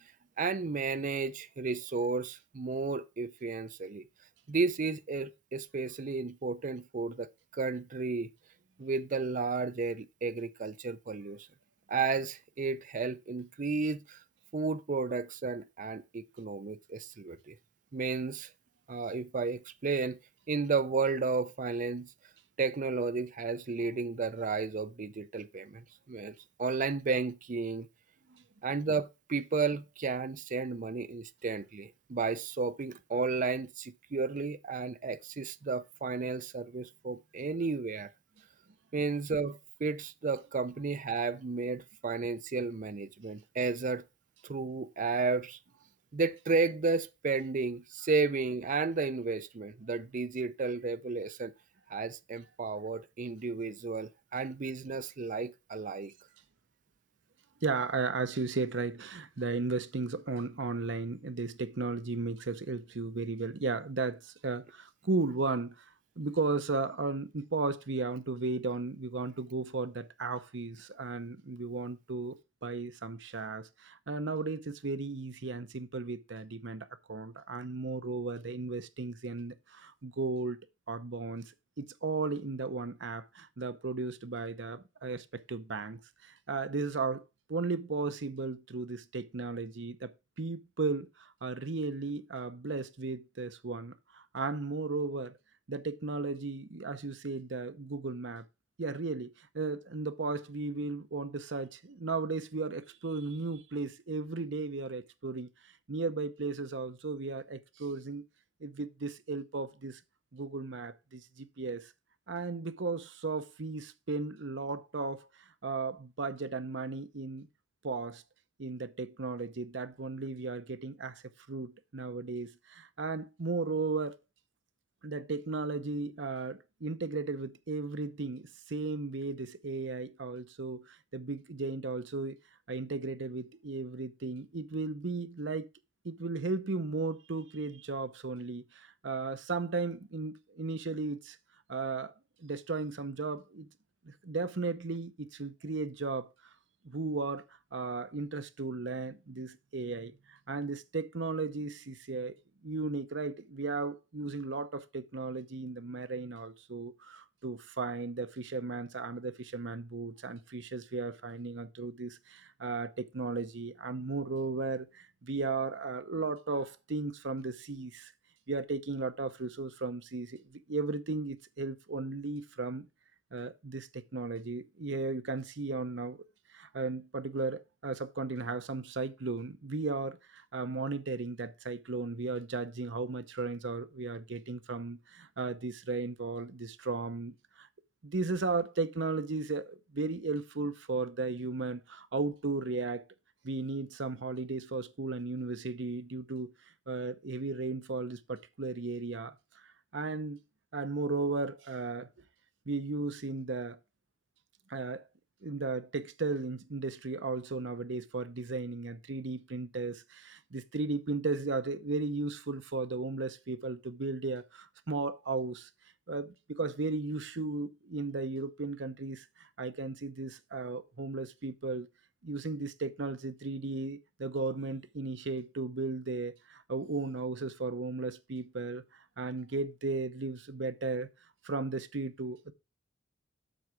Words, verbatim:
and manage resource more efficiently. This is e- especially important for the country with the large ag- agriculture pollution, as it helps increase food production and economic stability. Means, uh, if I explain, in the world of finance, technology has leading the rise of digital payments, means online banking, and the people can send money instantly by shopping online securely and access the financial service from anywhere. Means uh, fits the company have made financial management as a through apps. They track the spending, saving, and the investment. The digital revolution has empowered individual and business like alike. Yeah, a- as you said, right, the investings on online, this technology makes us helps you very well. Yeah, that's a cool one, because uh, on in past we want to wait on, we want to go for that office and we want to buy some shares. Uh, nowadays it's very easy and simple with the demand account, and moreover the investings in gold or bonds, it's all in the one app, the produced by the respective banks. Uh, this is our only possible through this technology. The people are really uh, blessed with this one. And moreover the technology, as you said, the Google Map, yeah, really, uh, in the past we will want to search, nowadays we are exploring new place every day, we are exploring nearby places also, we are exploring it with this help of this Google Map, this G P S. And because of we spend lot of uh, budget and money in past in the technology, that only we are getting as a fruit nowadays. And moreover the technology uh, integrated with everything same way, this AI also, the big giant also uh, integrated with everything, it will be like it will help you more to create jobs only. Uh, sometime in initially it's uh, destroying some job, it definitely it will create job who are uh, interested to learn this AI. And this technology is a unique, right, we are using lot of technology in the marine also, to find the fisherman's another fisherman boats and fishes we are finding out through this uh, technology. And moreover we are a lot of things from the seas, we are taking lot of resource from seas, everything it's help only from uh, this technology. Yeah, you can see on now and particular uh, subcontinent have some cyclone, we are uh, monitoring that cyclone, we are judging how much rains are we are getting from uh, this rainfall, this storm. This is our technologies uh, very helpful for the human, how to react. We need some holidays for school and university due to uh, heavy rainfall this particular area. And and moreover uh, we use in the uh, in the textile in- industry also nowadays for designing and three D printers. These three D printers are very useful for the homeless people to build a small house, uh, because very useful in the European countries. I can see this uh, homeless people using this technology three D, the government initiate to build their uh, own houses for homeless people and get their lives better from the street to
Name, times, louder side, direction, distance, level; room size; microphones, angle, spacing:
voice 1, 0.4-4.0 4.5-8.3 8.8-11.5 11.9-14.2 14.5-17.6 17.9-18.5 18.9-20.2 20.5-22.1 22.6-27.9 28.6-38.1 38.9-44.0 44.4-45.6 46.1-51.5 51.9-56.1, right 4 dB, 45° right, 0.5 m, -33 dB
voice 2, 57.6-65.8 66.2-80.6 80.9-87.2 87.5-95.4 95.7-98.4 98.8-105.5 105.9-108.2 108.6-110.0 110.3-111.9 112.3-115.3 115.6-117.5 117.8-118.2 118.6-121.2 121.5-124.2 125.0-132.4 132.7-135.7 136.0-141.4 141.7-142.1 142.4-143.7 144.0-146.3 146.8-147.4 147.7-152.4 152.6-168.1 168.5-172.9 173.3-176.2 176.5-187.7 188.0-193.0 193.4-196.5 196.9-199.3 199.6-200.4 200.7-202.1 202.7-203.8 204.7-205.0 205.4-215.7 216.1-219.2 219.6-221.9 222.2-228.8 229.2-231.1 231.4-232.5, right 3 dB, 65° right, 0.8 m, -35 dB
7.8 x 4.8 x 5.9 m
head